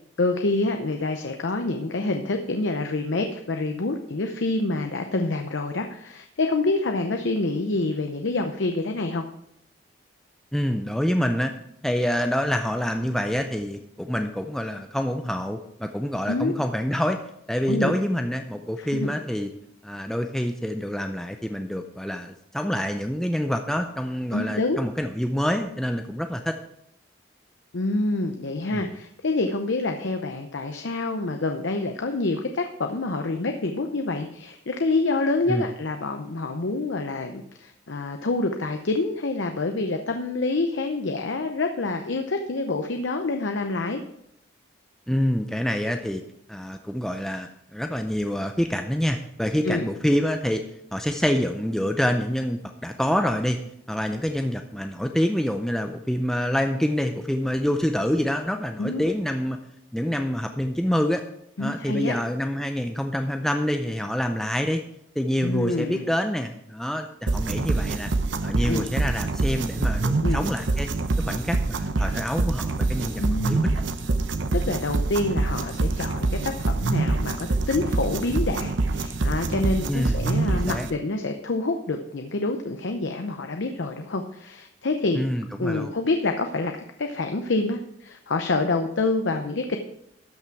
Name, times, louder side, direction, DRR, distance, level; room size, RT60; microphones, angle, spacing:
voice 1, 0.2-9.2 16.3-16.5 17.7-17.9 18.8-19.1 24.3-24.8 27.7-44.0 49.6-49.9 58.8-59.0 61.6-62.1 65.4-66.1 68.6-68.9 70.2-70.5 73.2-73.7 74.5-85.3 85.6-89.8, left 2 dB, 80° left, 5 dB, 0.7 m, -27 dB
voice 2, 10.5-11.5 11.8-17.2 17.5-19.5 19.8-26.6 28.7-28.9 35.5-35.6 45.1-46.2 46.5-50.6 50.9-53.6 53.9-59.6 59.9-61.2 61.6-64.8 65.2-68.1 68.4-70.9 71.2-73.8 79.9-80.9 85.1-85.9, equal, ahead, 5 dB, 0.4 m, -26 dB
sound 1, 67.3-80.9, right 3 dB, 80° right, 0.7 m, -25 dB
13.0 x 6.0 x 4.6 m, 0.76 s
head